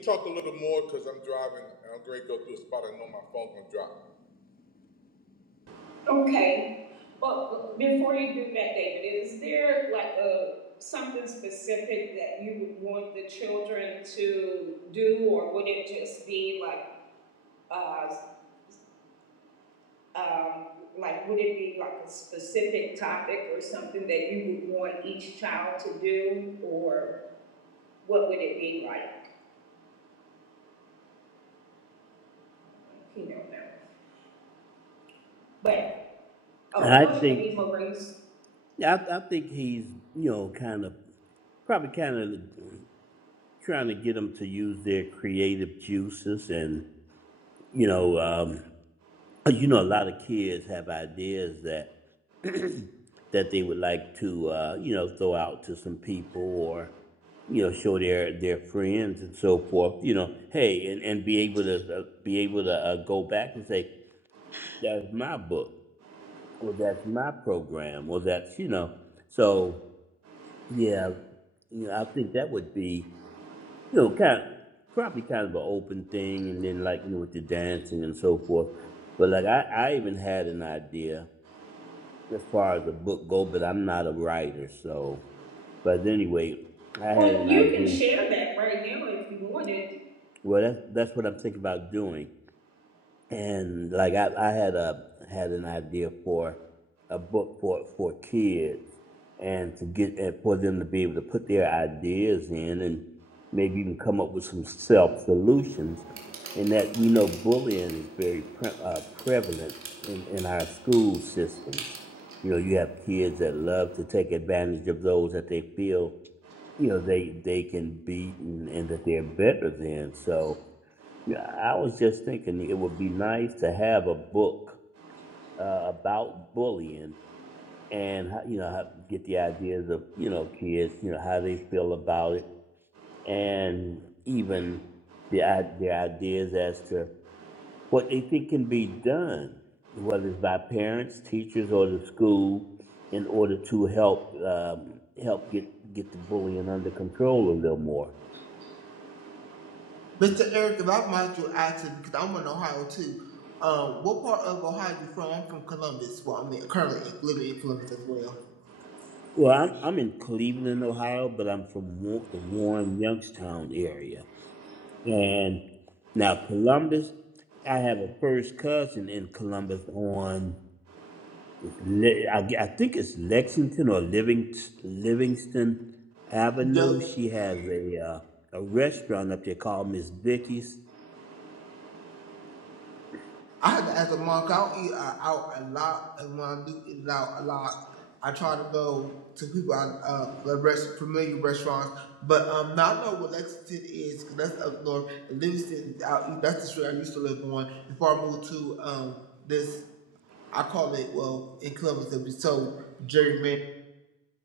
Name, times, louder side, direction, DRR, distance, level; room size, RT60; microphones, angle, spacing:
voice 1, 0.0-3.9, left 4 dB, 30° left, 8 dB, 1.6 m, -33 dB
voice 2, 5.7-10.5 10.8-16.8 17.7-18.2 20.1-20.6 20.9-27.1 28.0-29.1 32.7-33.7 35.6-35.8 36.7-38.1 49.2-49.3 53.2-53.4 56.2-56.4 57.2-57.6 64.3-64.8 66.1-66.9 70.2-70.8 71.9-72.1 73.1-74.0 74.9-75.0 76.2-76.9 79.1-79.2 81.4-82.6 85.0-85.9 87.0-90.0 99.2-99.4 103.4-103.6 106.2-106.6 110.0-110.6 112.0-112.5 116.5-116.8 118.2-118.3 118.7-119.0 121.0-121.4 122.6-123.0 125.0-125.8 127.2-128.2 130.4-130.5 132.9-133.5 135.1-135.4 137.3-137.9 139.8-140.1 143.0-143.4 146.1-147.0 148.2-150.2 153.4-153.7 158.2-158.3 158.7-159.4 162.1-162.9 164.3-165.2 166.0-166.2 167.5-167.8 169.7-169.8 170.2-170.4 170.9-172.0 176.2-176.4 177.5-177.6 178.7-178.8 180.9-183.7 187.9-188.0 194.2-194.4 198.9-199.0 200.3-200.6, right 4 dB, 60° right, 0 dB, 4.6 m, -31 dB
voice 3, 36.8-37.4 38.8-39.9 40.1-40.9 41.7-42.8 43.6-46.8 47.7-48.6 49.4-51.9 52.4-52.9 53.3-56.9 57.5-63.8 64.5-65.7 66.6-68.9 69.4-69.8 70.7-71.2 71.7-73.0 73.9-74.4 75.0-78.7 79.2-81.3 82.3-85.2 85.8-86.6 86.9-87.9 90.4-92.3 93.3-96.5 97.1-98.8 99.4-103.0 103.5-106.0 106.5-109.7 110.0-111.8 112.4-116.1 116.8-120.6 121.3-124.5 125.6-127.1 127.9-132.4 133.2-134.8 135.3-137.1 137.9-139.5 139.9-142.6 143.1-148.1 148.3-148.4 159.4-164.5 165.0-165.6 166.1-167.1 167.6-170.5 171.6-175.8 176.3-178.2 178.5-180.7 183.1-183.2 187.7-187.8, right 1 dB, 5° right, 13 dB, 0.6 m, -27 dB
sound 1, 105.4-114.0, right 4 dB, 45° right, 2.9 m, -43 dB
voice 4, 150.1-153.2 153.6-158.4 176.6-176.9 183.6-187.7 188.2-199.2 199.4-199.8 200.5-202.7 203.0-203.6, right 9 dB, 90° right, 8 dB, 1.2 m, -28 dB
13.0 x 11.0 x 5.7 m, 0.98 s
cardioid pair, 90°, 30 cm